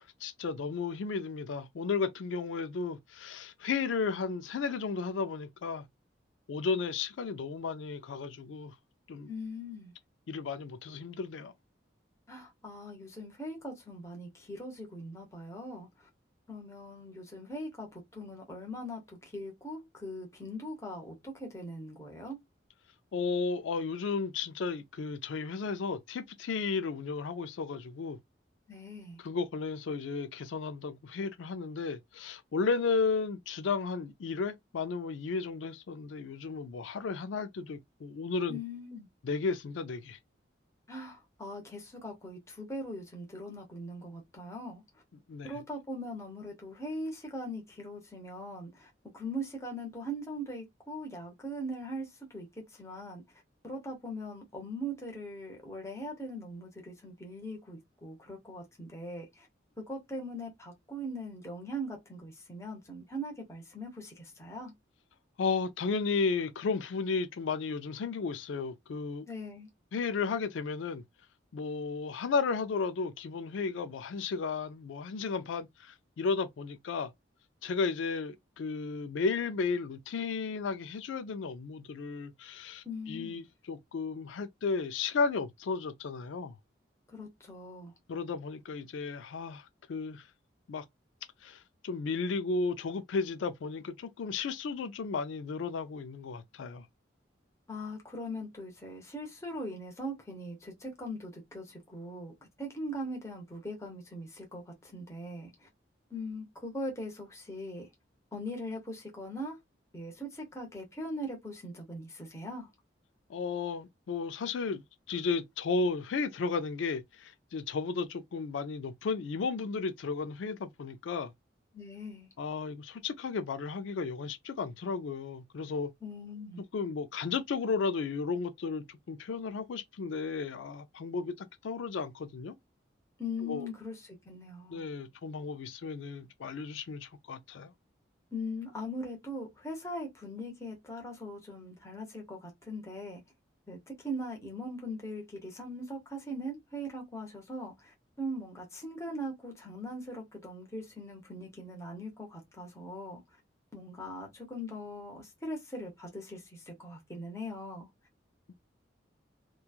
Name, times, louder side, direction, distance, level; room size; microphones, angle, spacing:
voice 1, 0.0-5.9 6.5-8.7 9.1-9.3 10.3-11.5 23.1-28.2 29.2-38.6 39.2-40.2 45.3-45.5 65.4-69.3 69.9-71.0 71.5-77.1 77.6-86.6 88.1-90.2 90.7-90.8 91.4-96.9 113.3-114.8 115.1-121.3 122.4-125.9 126.7-132.5 133.4-133.7 134.7-137.7, left 4 dB, 85° left, 0.4 m, -34 dB
voice 2, 9.3-9.9 12.3-16.1 16.5-22.4 28.7-29.2 38.5-39.1 40.9-44.8 45.4-53.2 53.6-59.5 59.8-64.7 69.3-69.7 82.8-83.4 87.1-87.9 97.7-102.3 102.6-105.7 106.1-107.9 108.3-109.6 109.9-112.7 121.7-122.3 126.0-126.7 133.2-134.8 138.3-143.2 143.7-153.2 153.7-157.9, equal, 15° left, 0.8 m, -41 dB
3.0 x 2.2 x 2.3 m
head